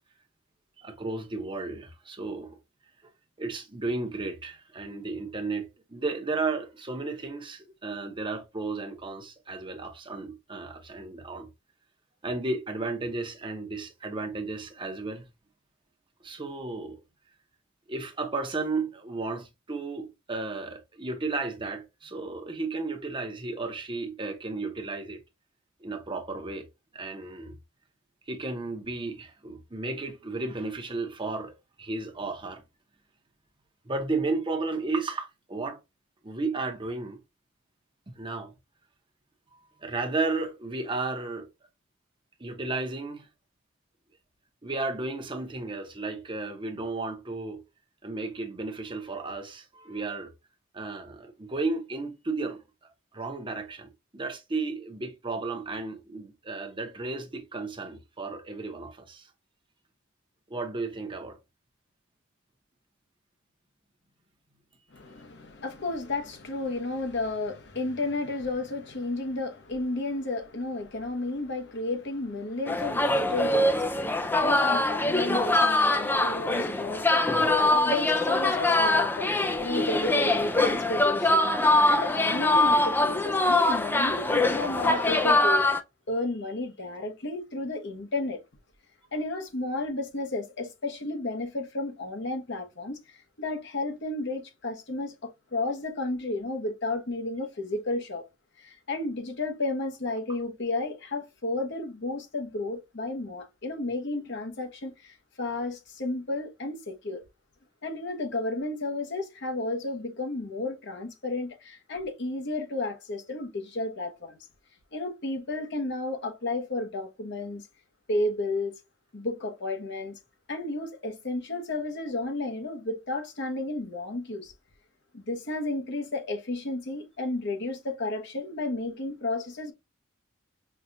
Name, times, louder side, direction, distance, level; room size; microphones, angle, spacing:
voice 1, 0.8-2.6 3.4-11.5 12.2-15.2 16.2-17.0 17.9-25.2 25.8-26.7 26.9-27.6 28.3-32.6 33.8-35.8 36.2-37.2 38.2-38.5 39.8-41.5 42.4-43.3 44.6-47.6 48.0-50.3 50.7-52.6 53.1-59.3 60.5-61.4, right 3 dB, 25° right, 0.8 m, -33 dB
voice 2, 64.9-81.6 81.9-85.6 86.1-88.4 89.1-98.3 98.6-107.2 107.8-114.4 114.9-117.7 118.1-118.7 119.1-120.2 120.5-124.5 125.1-129.7, left 2 dB, 60° left, 1.0 m, -32 dB
sound 1, 72.7-85.8, left 2 dB, 10° left, 0.3 m, -23 dB
5.6 x 2.3 x 2.6 m
head